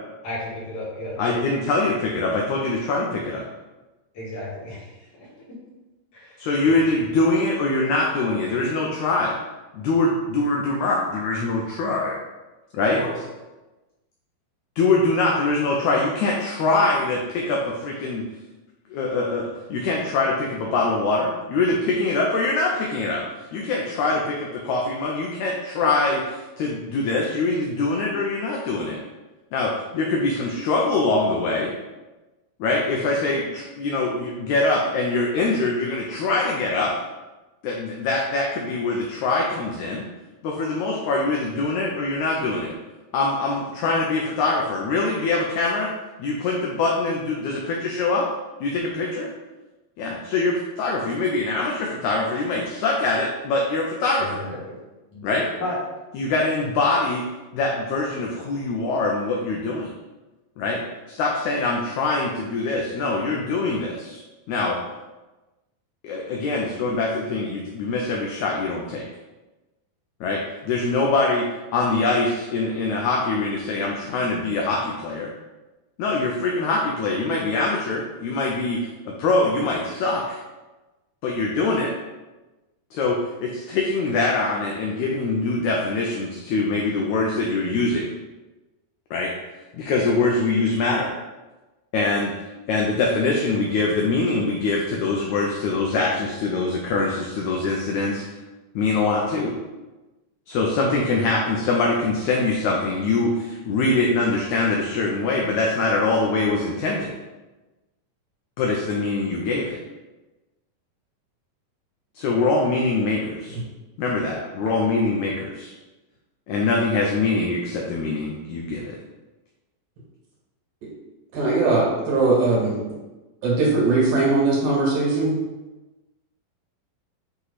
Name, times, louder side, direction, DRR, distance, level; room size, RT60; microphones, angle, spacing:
voice 1, 0.2-1.1 4.1-4.9 6.1-6.4 6.6-6.7 13.0-13.1 54.2-54.6 55.1-55.3 55.6-55.7, left 1 dB, 60° left, -8 dB, 3.2 m, -33 dB
voice 2, 1.2-3.5 6.4-9.4 9.7-12.2 12.7-13.0 14.8-18.2 18.9-23.2 23.5-29.0 29.5-31.7 32.6-36.9 37.6-40.1 40.4-42.7 43.1-45.9 46.2-48.3 48.6-49.3 50.0-54.4 55.2-55.4 56.1-57.2 57.5-59.9 60.6-64.2 64.5-64.8 66.0-69.1 70.2-75.3 76.0-80.4 81.2-81.9 82.9-88.1 89.1-89.3 89.7-91.1 91.9-92.3 92.7-98.2 98.7-99.5 100.5-107.1 108.6-109.8 112.1-113.6 114.0-115.7 116.5-119.0, left 3 dB, 80° left, -1 dB, 1.7 m, -23 dB
voice 3, 121.3-122.8 123.4-125.4, right 3 dB, 70° right, -4 dB, 3.4 m, -20 dB
7.9 x 3.1 x 4.0 m, 1.1 s
omnidirectional pair, 4.1 m